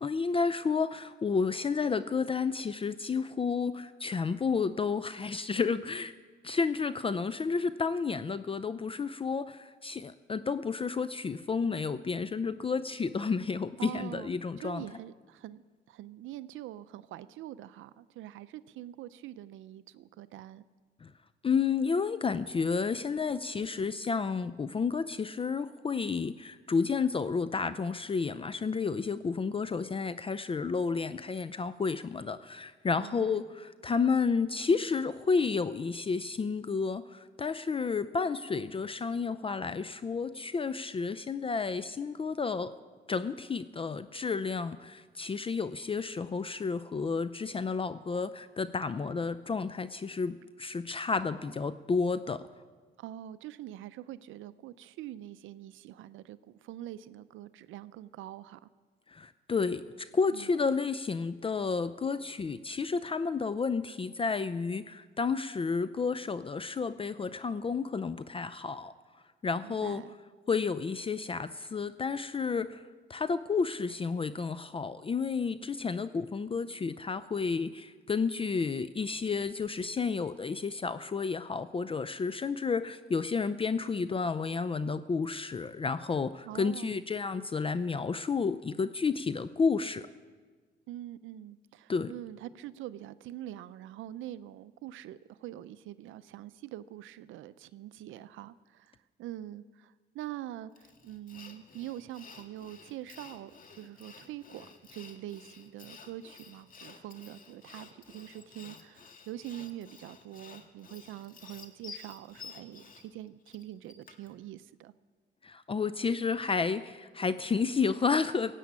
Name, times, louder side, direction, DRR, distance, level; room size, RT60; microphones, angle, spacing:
voice 1, 0.0-6.1 6.4-14.9 21.0-21.1 21.4-42.7 43.1-52.4 59.1-68.9 69.4-70.0 70.5-72.8 73.1-90.1 91.9-92.1 115.4-118.5, left 5 dB, 25° left, 13 dB, 0.5 m, -31 dB
voice 2, 13.8-14.3 14.6-15.6 15.9-20.7 33.0-33.4 53.0-58.7 60.3-60.5 69.6-70.1 86.5-87.0 90.9-114.9, right 13 dB, 85° right, 15 dB, 0.5 m, -44 dB
Sawing, 100.8-114.3, left 5 dB, 45° left, 1.8 m, -52 dB
16.5 x 8.4 x 8.7 m, 1.4 s
cardioid pair, 90°, 20 cm